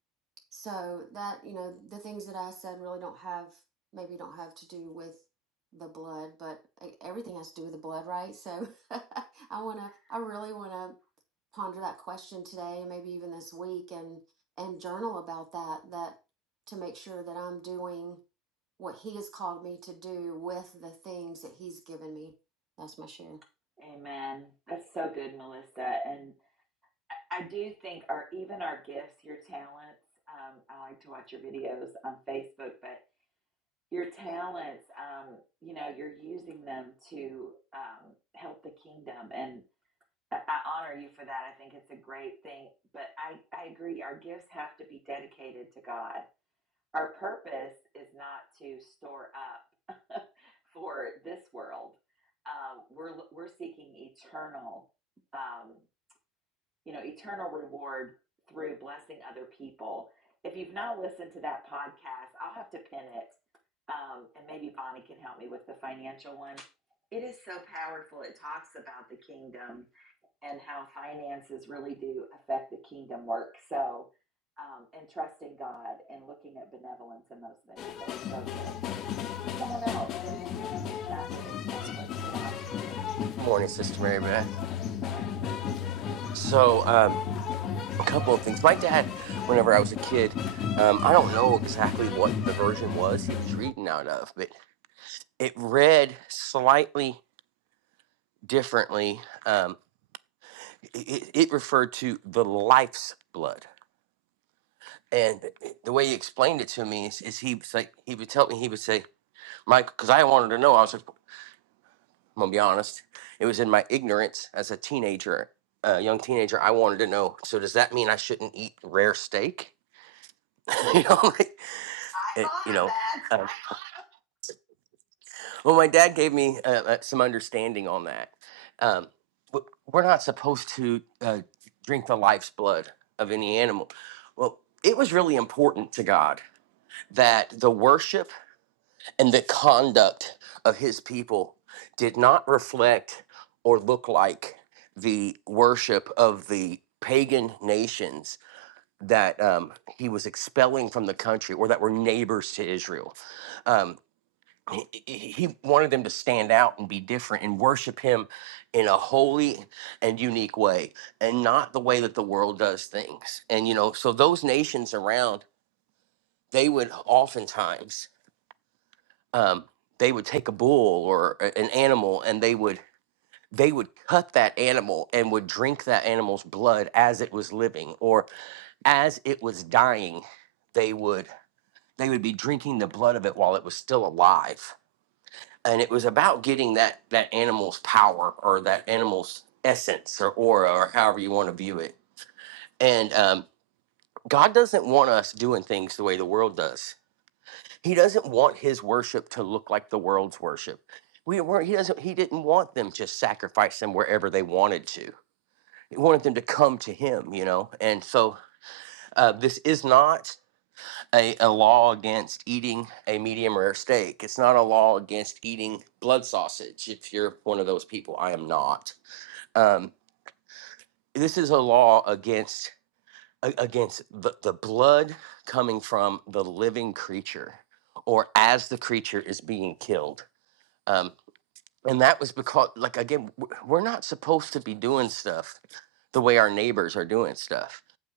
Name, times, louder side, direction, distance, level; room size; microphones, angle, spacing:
voice 1, 0.5-3.6 3.9-5.2 5.7-11.0 11.5-14.2 14.6-16.1 16.7-18.2 18.8-22.3 22.8-23.4, right 5 dB, 40° right, 2.9 m, -40 dB
voice 2, 23.8-26.3 27.1-30.0 30.3-33.0 33.9-39.6 40.3-46.3 46.9-49.6 49.9-51.9 52.4-54.8 55.3-55.9 56.9-58.1 58.5-60.1 60.4-63.3 63.9-66.6 67.1-70.1 70.4-74.1 74.6-78.8 79.6-83.0 85.0-85.6 121.9-124.1, equal, 20° right, 4.4 m, -40 dB
sound 1, 77.8-93.7, left 7 dB, 35° left, 1.1 m, -33 dB
voice 3, 83.4-84.5 86.3-87.2 88.0-90.3 90.8-94.5 95.0-97.2 98.5-99.7 100.4-103.7 104.8-109.0 109.4-111.0 111.3-111.5 112.4-115.5 115.8-119.7 120.7-122.9 123.3-123.8 124.4-124.5 125.3-129.1 129.5-129.6 129.9-131.4 131.9-132.9 133.2-134.5 134.8-136.5 136.9-138.4 139.0-144.6 145.0-148.7 149.0-154.0 154.7-165.4 166.5-168.1 169.3-169.6 170.0-172.8 173.5-180.4 180.7-181.4 182.0-184.7 185.3-191.9 192.4-193.4 194.3-196.9 197.5-201.0 201.3-205.1 205.9-210.4 210.8-218.8 219.1-219.9 220.5-220.8 221.1-222.7 223.4-227.6 228.1-230.1 230.9-231.1 231.8-235.8 236.1-237.8, right 17 dB, 80° right, 0.4 m, -24 dB
sound 2, 88.0-93.3, right 5 dB, 55° right, 4.0 m, -49 dB
8.0 x 5.6 x 6.5 m
cardioid pair, 150°, 0 cm